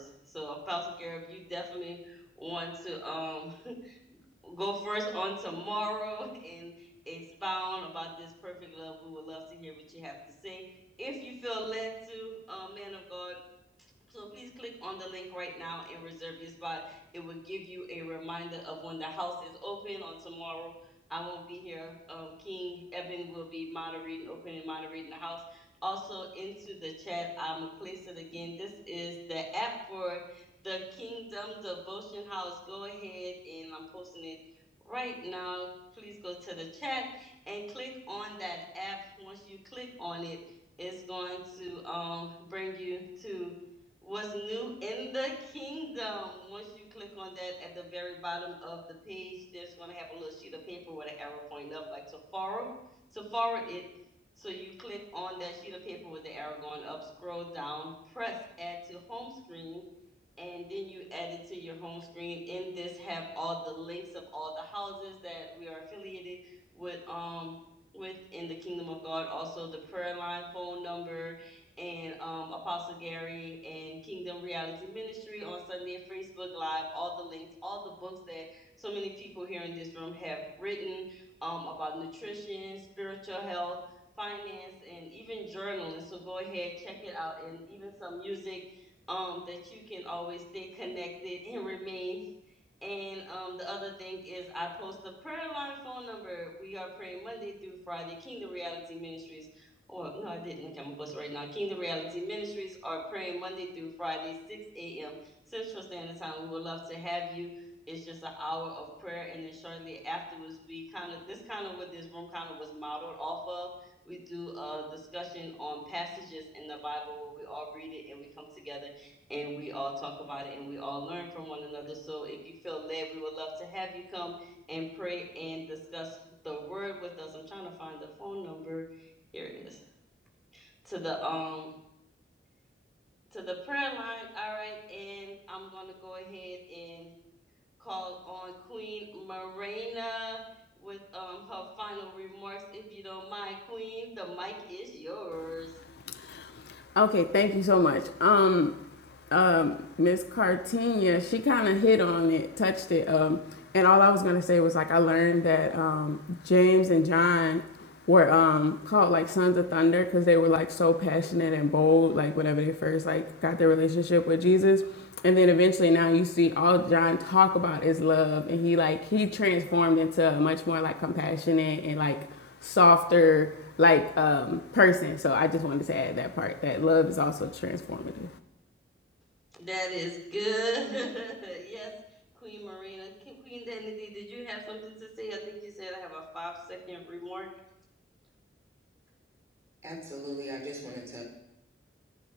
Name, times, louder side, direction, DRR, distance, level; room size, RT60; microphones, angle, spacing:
voice 1, 0.0-10.1 10.4-10.6 11.0-13.4 14.1-20.7 21.1-34.4 34.8-40.4 40.8-43.5 44.0-52.7 53.1-53.8 54.4-59.8 60.4-67.5 67.9-83.8 84.2-92.2 92.8-126.2 126.4-129.8 130.5-131.7 133.3-137.1 137.8-140.4 140.8-145.7 179.6-181.9 182.3-187.5, equal, ahead, 0 dB, 4.2 m, -40 dB
voice 2, 146.1-148.8 149.3-178.3, left 3 dB, 60° left, 12 dB, 0.6 m, -24 dB
voice 3, 189.8-191.2, equal, 15° right, 0 dB, 4.9 m, -39 dB
26.0 x 10.5 x 5.2 m, 0.81 s
head